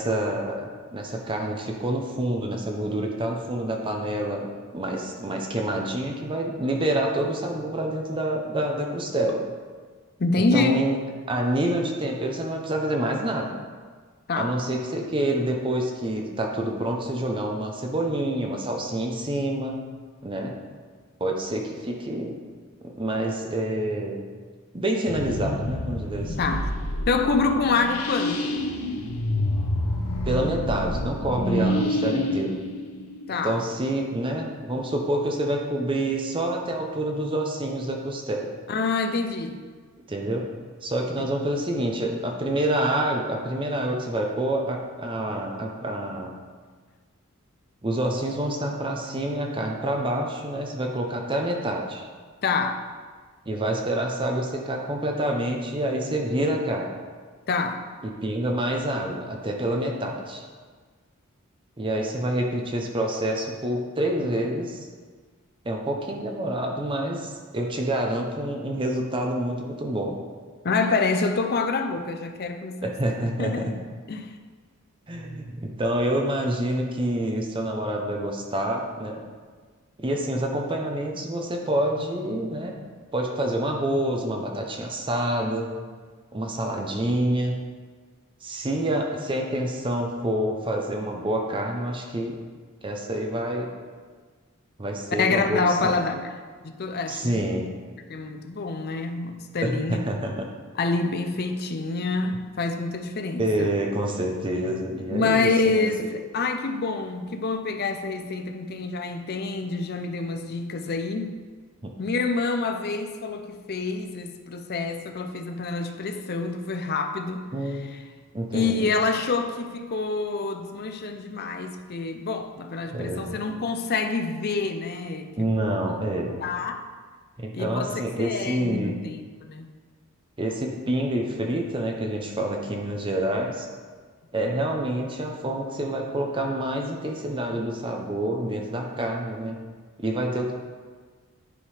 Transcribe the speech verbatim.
nessa, nessa carne que ficou no fundo, nessa gordura que está no fundo da panela, mais, mais queimadinha, que vai liberar todo o sabor para dentro da, da, da costela. Entendi. Então, a nível de tempero, você não vai precisar fazer mais nada. A não ser que você queira, depois que tá tudo pronto, você jogar uma cebolinha, uma salsinha em cima, né? Pode ser que fique mais é, bem finalizado, né? Vamos dizer assim. Tá. Eu cubro com água quanto? Pela metade, não cobre a costela inteira. Tá. Então, se, né? Vamos supor que você vai cobrir só até a altura dos ossinhos da costela. Ah, entendi. Entendeu? Só que nós vamos fazer o seguinte, a primeira água, a primeira água que você vai pôr, a, a, a, a, os ossinhos vão estar para cima e a carne para baixo, né? Você vai colocar até a metade. Tá. E vai esperar essa água secar completamente e aí você vira a carne. Tá. E pinga mais água, até pela metade. E aí você vai repetir esse processo por três vezes. É um pouquinho demorado, mas eu te garanto um, um resultado muito, muito bom. Ah, peraí, se eu tô com água na boca, eu já quero começar. Então eu imagino que o seu namorado vai gostar, né? E assim, os acompanhamentos você pode, né? Pode fazer um arroz, uma batatinha assada, uma saladinha. Se a, se a intenção for fazer uma boa carne, eu acho que essa aí vai, vai ser. Vai agradar o paladar. De to... é, Sim. É muito bom, né? Uma costelinha ali bem feitinha faz muita diferença. É, com certeza. É Mas, isso. ai, que bom. Que bom eu pegar essa receita com quem já entende, já me deu umas dicas aí. Minha irmã uma vez falou que fez esse processo, que ela fez na panela de pressão, então foi rápido. Hum. E ela achou que ficou desmanchando demais, porque, bom, na panela de pressão é. você não consegue ver, né? Não, é. Tá? Então, e você assim, esse, tempo, né? esse pinga e frita, né, que a gente fala aqui em Minas Gerais, é realmente a forma que você vai colocar mais intensidade do sabor dentro da carne, né? E vai ter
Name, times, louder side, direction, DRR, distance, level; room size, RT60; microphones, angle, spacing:
voice 1, 0.0-9.4 10.5-11.0 11.3-13.5 14.4-19.8 20.2-20.6 21.2-22.3 22.8-24.2 24.7-26.4 30.3-32.6 33.4-38.5 40.1-40.5 40.8-46.3 47.8-52.1 53.5-56.9 58.2-60.4 61.8-64.9 65.6-70.1 72.8-73.6 75.1-79.2 80.0-82.7 83.1-85.7 86.3-87.5 88.4-92.4 92.8-93.7 94.8-96.0 97.1-97.7 99.6-100.3 103.4-105.9 117.5-117.9 118.3-118.9 122.9-123.4 125.4-126.4 127.4-128.9 130.4-133.7 134.3-139.6 140.0-140.5, right 1 dB, 25° right, 1 dB, 0.7 m, -27 dB
voice 2, 10.2-10.8 14.3-14.5 26.4-26.7 27.1-28.6 33.3-33.6 38.7-39.6 41.2-41.3 52.4-52.8 57.5-57.9 70.6-72.9 73.4-73.7 74.1-74.3 95.1-96.3 96.6-97.4 98.1-100.0 100.8-103.7 105.1-111.4 112.0-117.4 117.9-118.0 118.5-125.3 125.7-125.9 126.4-126.8 127.5-129.7, left 4 dB, 45° left, 6 dB, 0.5 m, -27 dB
sound 1, 25.1-33.7, left 1 dB, 85° left, 1.0 m, -28 dB
9.9 x 3.7 x 4.9 m, 1.5 s
head